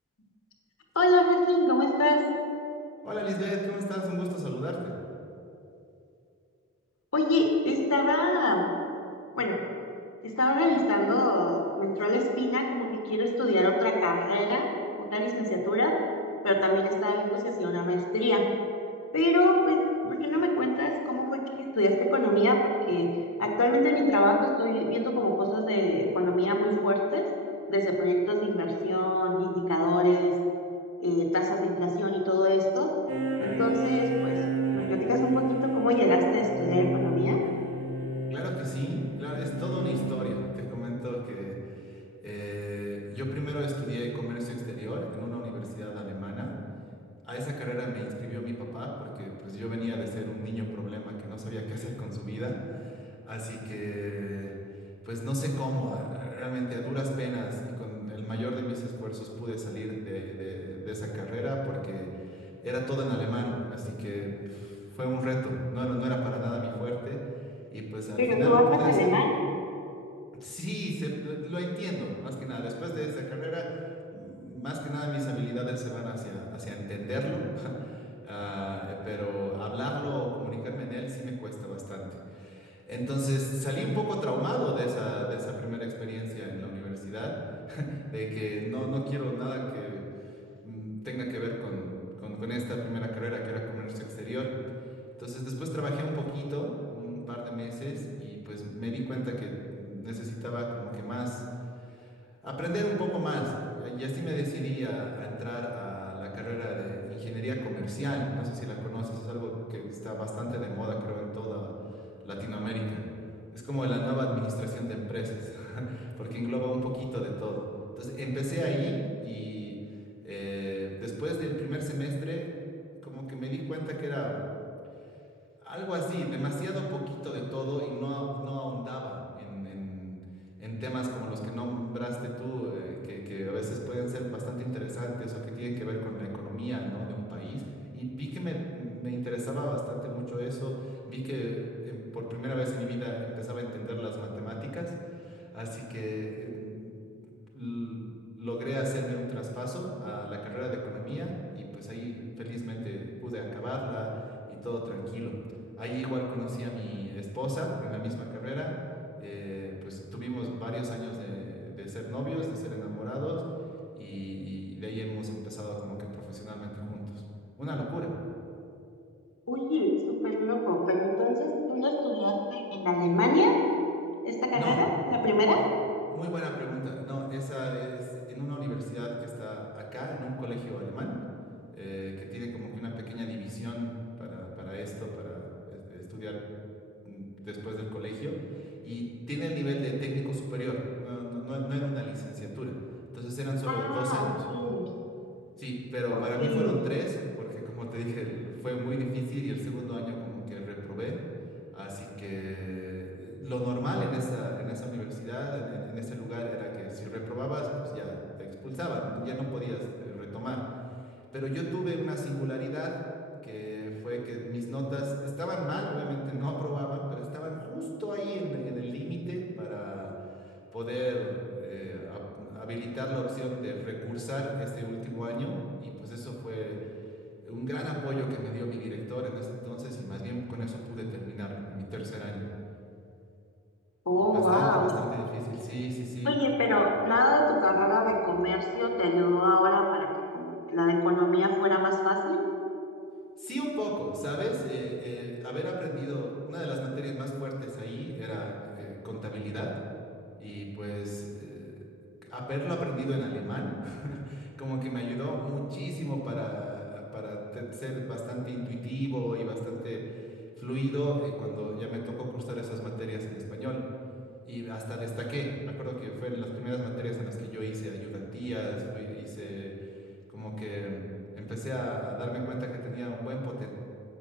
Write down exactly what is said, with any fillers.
Hola Joaquín, ¿cómo estás? Hola Lisbeth, ¿cómo estás? Un gusto saludarte. Oye, estaba, bueno, estaba revisando, me entró la espina como que quiero estudiar otra carrera, una licenciatura, pero también estaba viendo si hacía una maestría. Pero, pues, ¿por qué no me cuentas cómo fue que estudiaste economía? Porque actualmente en mi trabajo estoy viendo como cosas de economía muy fuertes, desde proyectos de inversión, indicadores, eh, tasas de inflación y todo esto. Entonces, pues, ¿me platicas un poquito cómo llegaste a estudiar economía? Claro que sí, claro, es toda una historia. Te comento que eh, yo primero estudié comercio exterior en una universidad alemana. A esa carrera me inscribió mi papá porque pues yo venía de ser un niño problema que no sabía qué hacer con su vida. Así que pues no sé cómo, realmente a duras penas y con el mayor de mis esfuerzos pude salir de, de de esa carrera porque era todo en alemán. Así que fue un reto, no, era- no era para nada mi fuerte. Y pues al Pero final tú lo pude hablas hacer. alemán. Sí, se- lo entiendo, más que nada. Después de esa carrera, mm, más que nada mis habilidades se van hacia, hacia entenderlo. Ah, eh, pero hablarlo o comunicarme en él sí me cuesta bastante. Entonces salí un poco traumado de esa, de esa primera experiencia en la universidad, de que no, no quiero nada que mm, tenga que ver con, con, con esta primera carrera que era comercio exterior. Entonces después trabajé un poquito, un par de meses, y pues me di cuenta que necesitaba como que más, aprender un poco más. Y así me decidí a, a entrar a la carrera de ingeniería comercial. No sé si la conoces, es algo que está bastante de moda, creo, en toda Latinoamérica. Es como la nueva administración de empresas, porque engloba un poquito de todo. Entonces empecé ahí y eh, después del primer semestre, como que me di cuenta que era algo así, demasiado poquito de todo y no, no ahondaba en, en- en temas como los que nombraste tú, eh, que, que a veces pueden ser bastante interesantes o que tienen que ver con la economía, ¿no?, de un país. Y vi que me, me interesaba bastante mucho eso, vi que eh, por primera vez en mi vida empezaba a entender las matemáticas, así que eh, l- logré hacerme un traspaso a la carrera de economía y pues ahí felizmente pude acabarla y todo tranquilo. Ahí igual conocí a mi esposa en la misma carrera. Eh, pues tuvimos varios años de, de ser novios, de ser enamorados y, y de ahí hemos empezado como que profesionalmente juntos. Una locura. Oye, súper loco. Pero entonces, ¿tú lo estudiaste en Alemania, esta carrera, No, la primera? muy buena pregunta. No, esa es en una universidad que está acá, en un colegio alemán, eh, que tiene como que una pequeña división para, para esto, para eh, estudiar mm, después del colegio, y tiene el nivel de técnico superior, no, no, no- no era una licenciatura. Entonces eran solo dos Ah, ok, años. Sí, pero para mí fueron ok. tres, porque como te dije, fue muy difícil y el segundo año como que reprobé. Así que lo normal en esa, en esa universidad, en, en ese lugar, era que si reprobabas, pues ya te expulsaban, ya no podías eh, retomar. Pero yo tuve una singularidad que fue que mis notas estaban mal, obviamente no aprobaban, pero estaban justo ahí en, en el límite para poder eh, habilitar la opción de recursar este último año y pues eso fue un gran apoyo que me dio mi director en ese entonces y más bien con eso pude terminar mi tercer año. Oh, Bastante, wow. bastante difícil, sí, sí, sí. Oye, pero nada de tu carrera de comercio te ayudó ahora para que como que la de economía fuera más fácil. Sí, un poco, ¿sabes? Eh, eh, haber aprendido, una de las materias más fuertes ahí era eh, contabilidad y pues eh, haberlo aprendido en alemán como que me ayudó muchísimo para, para te- ser bastante intuitivo y bastante fluido eh, cuando ya me tocó cursar esas materias en español. Y hasta destaqué, me acuerdo que fue en las primeras materias en las que yo hice ayudantías, fui- hice como que empecé a, a darme cuenta que tenía un buen potencial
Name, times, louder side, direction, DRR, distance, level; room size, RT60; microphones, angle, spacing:
voice 1, 0.9-2.2 7.1-8.7 9.3-9.6 10.2-14.7 15.1-16.0 16.4-18.5 19.1-27.3 27.7-30.4 31.0-32.9 33.4-34.4 34.7-37.4 68.2-69.4 169.5-173.6 174.2-175.6 193.7-194.9 196.1-196.8 234.1-234.9 236.2-240.1 240.3-242.5, left 1 dB, 75° left, 2 dB, 1.1 m, -25 dB
voice 2, 3.0-5.0 38.3-46.5 47.2-54.5 55.0-67.2 67.7-69.1 70.4-73.7 74.1-82.1 82.3-87.3 87.7-90.0 90.6-91.9 92.2-94.5 95.2-101.4 101.9-102.1 102.4-113.0 113.5-117.6 118.0-119.8 120.2-122.5 123.0-124.4 125.6-130.2 130.6-137.6 137.9-146.9 147.2-154.1 154.5-155.3 155.8-158.7 159.2-163.4 163.9-167.0 167.6-168.1 174.5-174.8 175.5-175.7 176.1-181.2 181.7-183.9 184.2-186.4 187.1-192.7 193.1-194.4 195.6-201.2 201.7-210.6 211.3-212.9 213.4-220.1 220.7-226.8 227.4-232.4 234.3-236.3 243.4-249.7 250.4-251.9 252.3-263.8 264.4-269.7 270.3-271.0 271.3-273.7, equal, ahead, -4 dB, 1.7 m, -34 dB
sound 1, 33.1-40.7, right 1 dB, 80° right, 1.1 m, -31 dB
8.5 x 6.4 x 6.6 m, 2.6 s
head